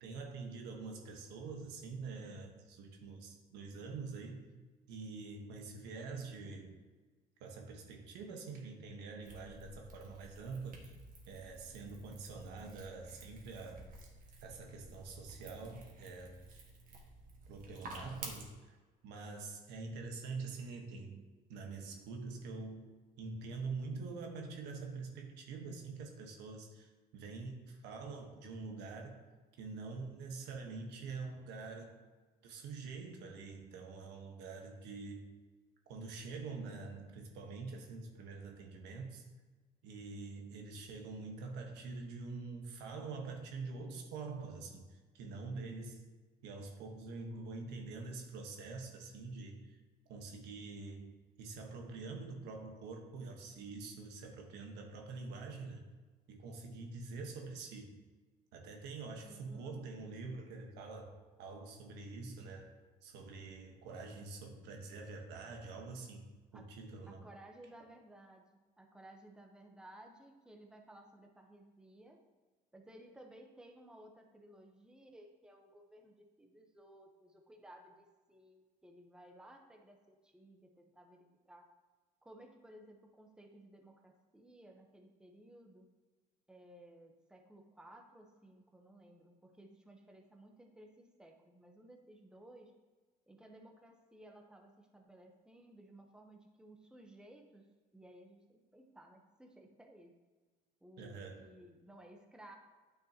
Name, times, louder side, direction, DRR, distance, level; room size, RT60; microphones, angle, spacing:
voice 1, 0.0-4.4 4.9-6.8 7.4-10.9 11.3-13.9 14.4-16.6 17.5-18.7 19.0-29.2 29.6-31.9 32.4-35.2 35.9-39.2 39.8-46.0 46.4-49.8 50.1-55.8 56.3-57.9 58.5-61.1 61.4-62.7 63.0-66.3 66.5-67.2 101.0-101.5, right 4 dB, 90° right, 2 dB, 1.3 m, -45 dB
sound 1, 9.2-18.4, right 2 dB, 55° right, 1.7 m, -52 dB
voice 2, 59.2-60.1 66.5-66.7 67.1-72.2 72.7-81.7 82.2-85.9 86.5-92.7 93.3-97.6 97.9-100.2 100.8-102.6, right 1 dB, 5° right, 2 dB, 0.9 m, -58 dB
9.3 x 6.2 x 2.9 m, 1.3 s
cardioid pair, 110°, 17 cm